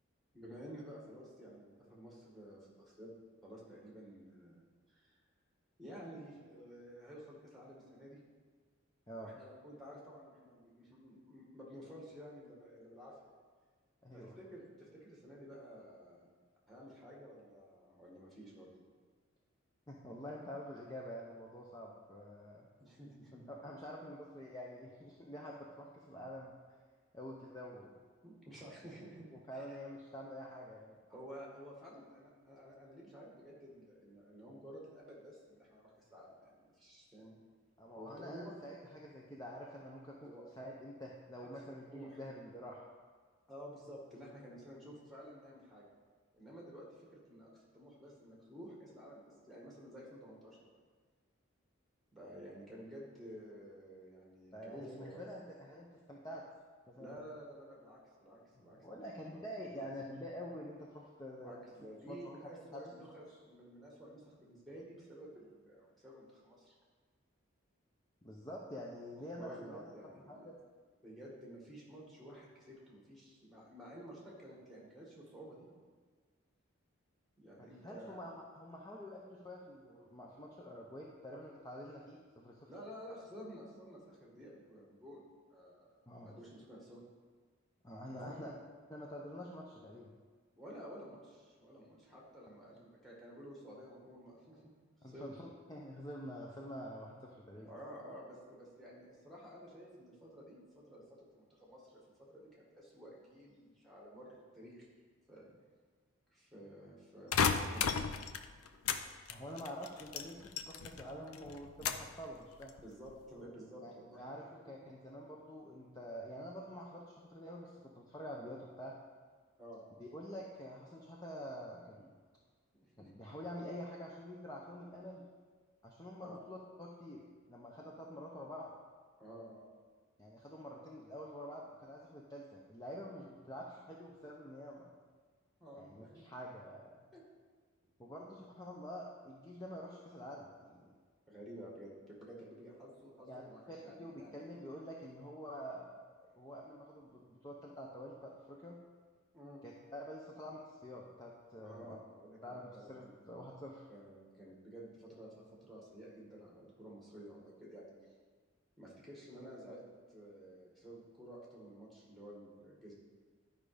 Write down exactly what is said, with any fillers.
بما ان بقى خلاص يعني منتخب مصر في التصفيات خلاص تقريبا، يعني آه، هيوصل كاس العالم السنه دي. اه. آه، وانت عارف طبعا احنا مش ما بنوصلش يعني إلا ب- إلا بالعافيه. ايوه. فتفتكر تفتكر السنه دي بقى هيعمل حاجه ولا ولا ما فيش برضه؟ والله انت عارف الاجابه، يعني الموضوع صعب. آه، انا مش عارف ان مصر يعني ليه حابه تروح كاس العالم قوي كده و... مش عارف. وفعلا هي مش هتعمل اي حاجه يعني. هو هو فعلا انا انا انا ليه مش عارف بجد ال- ان ان هو مجرد الامل بس ان احنا نروح كاس العالم، يعني ما فيش فاهم. ما هو هو انا انا طموح. سعيد بحاجه زي كده، عارف انا ممكن اكون هو سعيد امتى؟ لو مثلا الجيل طموح. الذهبي اللي راح. اه بالظبط، اللي احنا كان نفسنا نشوفه فعلا يعمل حاجه. انما دلوقتي فكره ان اقصى الطموح بس انك تروح كاس العالم بس، يعني مثلا زي ألفين وتمنتاشر ده ده يعني كان بجد آه، يعني كابوس يعني بالنسبه لي، صراحه. انت هل انت استمتعت لا مثلا؟ لا لا لا لا لا، بالعكس بالعكس بالعكس، ولا كان انا متضايق؟ يعني هتتضايق قوي ان انت تروح ت- بالعكس، ده تشوف دي ماتش من واحد في اسوأ الحياه النسخ، وتخسر. من, من اسوأ النسخ بالنسبه لي بسبب ال... بسبب منتخب مصر. بالظبط، يعني دي انا والله انا بجد اكتر يعني، حاجه. بجد ما فيش ماتش واحد كسبته، ما فيش، مع, مع ان ماتشاتك كانت يعني ما كانتش بالصعوبه دي. ما يعني تفهمش، انت، هم هم حاولوا يقللوا شويه في ال- في ماتش الاراجواي تقريبا اللي تعادلنا فيه صفر لا صفر. لا لا، خسرنا خسرنا في اخر دقيقه بج- بجون، آه ما اه. قدروش يمسكوا نفسهم. آه، احنا احنا فاحنا احنا ما تعادلناش ماتش تقريبا. ولا ولا ماتش ولا ماتش، حتى لما قال كا- كانوا بيقولوا السعوديه مضمونه. خسرنا. خسرنا خسرنا واحد صفر تقريبا. اه اه، بس بس يعني الصراحه انا شايف ان الفتره دي، فتره فتره منتخب مصر في الفتره دي كانت اسوأ جيل على مر التاريخ في في في, في الفتره دي. هو انا ما اعرفش انت ليه نفسك تروح كاس العالم وتبقى بطل، مش فاهم. بالظبط بالظبط يعني والله. عارف ك- كان زمان برضو انت، يعني انا برضو ما حضرتش الفتره دي قوي، بس كنت بتفرج على فيديوهات وبتاع. اه بيقول لك حسن شحاته كان كان بيحاول يعمل اي حاجه عشان يزرع فيهم الامل، عشان هم اه البطوله بتوع كتير لما خدها ثلاث مرات ورا بعض. اه اه يعني خدهم مرتين الاول ورا بعض، وكان عايز ياخد الثالثه. اللعيبه مش بتلعبش حلو بسبب ان هي ما- اه. يعني ما فيش حاجه. وبرضه سبحان الله الجيل ده ما يروحش كاس العالم يعني. غريبه بجد بجد غريبه، حظه حظه يعني ما تخيل فيديو يعني يعني. بيتكلم بيقول لك ان هو هو قبل ما خدوا البطوله الثالثه على التوالي بتاعت افريقيا، مم. كانت اللعبه لسه طالعه من التصفيات بتاعت اه آه، بقول لك العالم، لا لا، خسرت كانت واحد صفر. كانت كانت بجد فتره فتره سيئه جدا على الكره المصريه والله بجد يعني. ما افتكرش ان انا زعلت آه، بسبب الكوره اكتر من الماتش اللي هو اللي كسبه.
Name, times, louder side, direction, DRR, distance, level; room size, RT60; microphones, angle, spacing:
voice 1, 0.3-3.1 3.4-4.6 4.9-5.1 5.8-8.2 9.1-13.3 14.1-16.3 16.7-18.7 22.8-23.4 28.2-29.3 29.5-29.8 31.1-37.3 38.0-38.6 40.2-40.4 41.4-41.5 41.8-42.2 43.5-45.9 46.3-50.8 52.1-55.2 57.0-59.4 59.7-59.8 61.4-66.7 69.1-70.5 71.0-75.7 77.4-78.2 82.6-85.9 86.2-87.0 88.1-88.5 90.5-94.7 95.0-95.2 97.6-102.0 102.3-104.9 105.3-105.5 106.3-108.2 110.3-110.5 112.8-114.3 119.6-119.8 122.7-123.4 126.2-126.4 129.2-129.6 135.6-136.3 137.1-137.2 141.3-144.4 149.3-149.6 151.6-153.2 153.9-157.9 158.8-159.8 160.1-162.9, equal, ahead, -4 dB, 1.9 m, -52 dB
voice 2, 14.0-14.4 19.9-22.7 23.5-26.5 27.1-27.9 29.5-31.0 37.8-40.3 40.6-42.8 54.5-56.4 56.9-57.1 58.6-61.6 62.1-62.8 68.2-69.9 70.3-70.5 77.6-82.7 86.1-86.3 87.8-88.5 88.9-90.1 95.0-97.7 109.3-112.7 113.8-113.9 114.2-118.9 120.0-122.1 123.0-125.2 125.8-127.2 127.5-128.7 130.2-134.9 135.8-137.1 138.0-140.9 143.3-143.4 143.7-148.8 149.6-152.0 152.4-153.8, equal, 15° left, -3 dB, 0.7 m, -47 dB
sound 1, 107.3-109.0 109.3-111.1 111.3-112.2 112.6-113.1, left 6 dB, 90° left, 0.5 m, -34 dB
11.0 x 5.1 x 5.0 m, 1.5 s
head